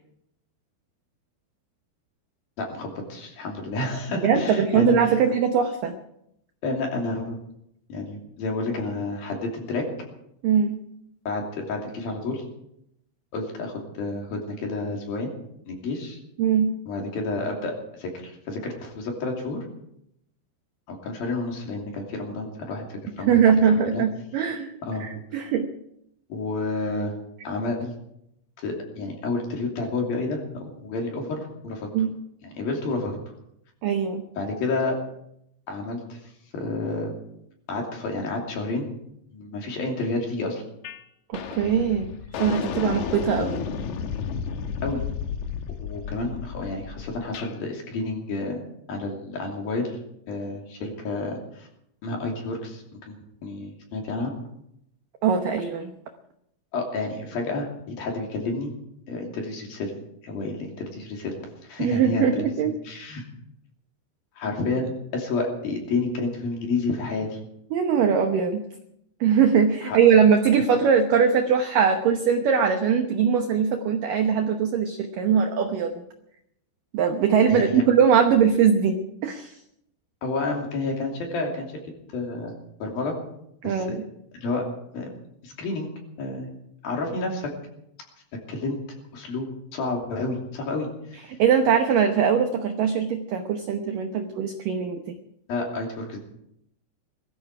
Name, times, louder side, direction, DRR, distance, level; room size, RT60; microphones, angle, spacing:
voice 1, 2.6-5.0 6.6-7.4 7.9-9.9 11.3-12.4 13.3-15.3 15.7-16.2 16.9-17.7 18.0-19.7 20.9-23.4 23.9-24.0 24.8-25.1 26.3-27.1 27.4-27.9 28.6-30.4 30.8-31.9 32.4-33.2 34.4-35.0 35.7-36.2 36.5-37.1 37.7-38.9 39.3-40.6 44.8-45.0 45.8-48.6 48.9-50.0 50.3-51.7 52.0-54.3 56.7-58.7 59.1-59.9 60.2-61.4 61.6-62.3 62.6-63.2 64.4-67.4 69.8-70.0 77.5-77.8 80.2-81.7 82.1-82.5 82.8-83.2 83.6-84.0 84.3-84.6 84.9-85.1 85.4-85.9 86.2-86.5 86.8-87.5 88.5-88.8 89.1-90.9 91.2-91.3 95.5-96.2, left 3 dB, 55° left, 1 dB, 4.4 m, -30 dB
voice 2, 4.2-6.0 10.4-10.8 16.4-16.7 23.2-24.7 25.0-25.7 31.9-32.1 33.8-34.2 41.3-42.1 42.4-43.6 55.2-55.9 61.8-63.1 67.7-68.6 69.2-76.0 76.9-79.6 83.6-84.0 91.4-95.2, right 7 dB, 75° right, 5 dB, 2.0 m, -21 dB
sound 1, 40.8-41.0 41.3-47.5, left 7 dB, 85° left, 1.6 m, -32 dB
19.5 x 14.0 x 4.9 m, 0.77 s
omnidirectional pair, 5.3 m